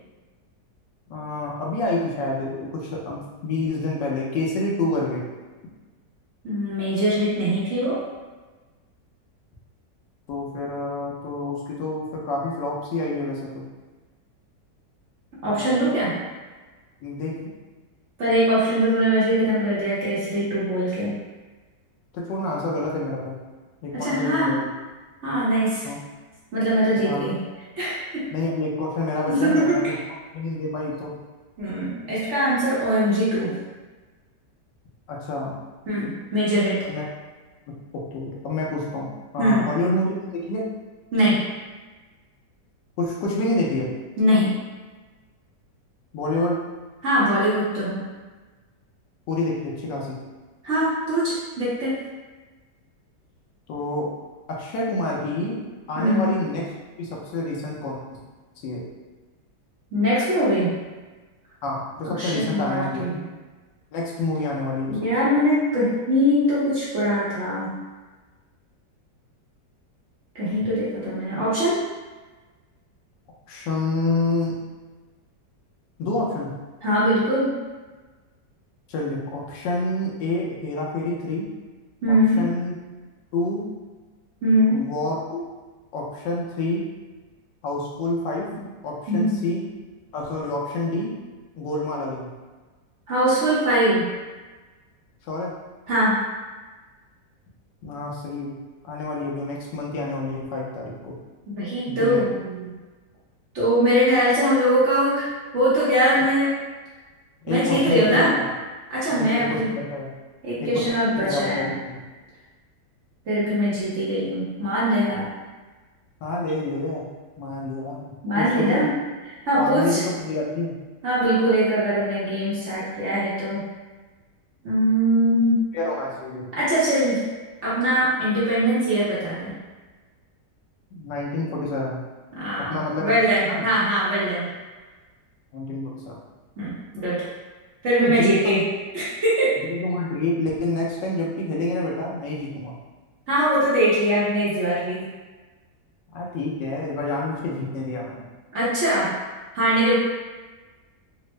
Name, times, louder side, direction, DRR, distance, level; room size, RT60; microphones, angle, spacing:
voice 1, 1.1-5.3 10.3-13.7 15.6-15.9 17.0-17.4 22.1-23.4 23.8-24.6 25.8-26.0 27.0-27.3 28.3-30.0 30.3-31.2 35.1-35.5 36.9-37.1 37.7-40.7 43.0-43.9 46.1-46.6 49.3-50.2 53.7-54.1 54.5-55.6 55.9-56.7 57.0-58.2 58.6-58.9 61.6-63.1 63.9-65.1 73.5-74.6 76.0-76.6 78.9-81.5 82.1-82.8 83.3-83.7 84.7-85.4 85.9-86.9 87.6-89.6 90.1-91.2 91.6-92.3 95.2-95.6 97.8-98.5 98.8-101.2 101.9-102.2 107.4-108.5 109.1-110.1 110.6-110.8 111.2-112.0 116.2-117.1 117.4-118.1 118.4-118.9 119.5-120.8 125.7-126.5 130.9-132.0 132.6-133.2 133.5-133.7 135.5-136.1 138.0-138.6 139.6-142.7 146.1-148.3, left 2 dB, 85° left, -3 dB, 1.3 m, -28 dB
voice 2, 6.4-8.0 15.4-16.2 18.2-21.1 23.9-24.5 25.2-25.9 26.5-27.3 27.8-28.2 29.3-30.0 31.6-33.5 35.9-36.8 39.4-39.6 41.1-41.4 44.2-44.5 47.0-48.0 50.6-52.0 56.0-56.3 59.9-60.7 62.2-63.2 64.9-67.7 70.3-71.8 76.8-77.5 82.0-82.4 84.4-84.8 89.1-89.4 93.1-94.0 95.9-96.2 101.5-102.7 103.5-106.5 107.5-108.3 108.9-109.7 110.4-111.7 113.3-115.2 118.2-118.9 119.5-120.0 121.0-123.6 124.6-125.5 126.5-127.2 127.6-129.5 132.3-134.5 136.6-137.3 137.8-138.6 138.9-139.5 143.3-145.0 148.5-149.1 149.5-149.9, equal, 55° right, -9 dB, 0.9 m, -22 dB
3.5 x 2.0 x 3.1 m, 1.3 s
omnidirectional pair, 1.9 m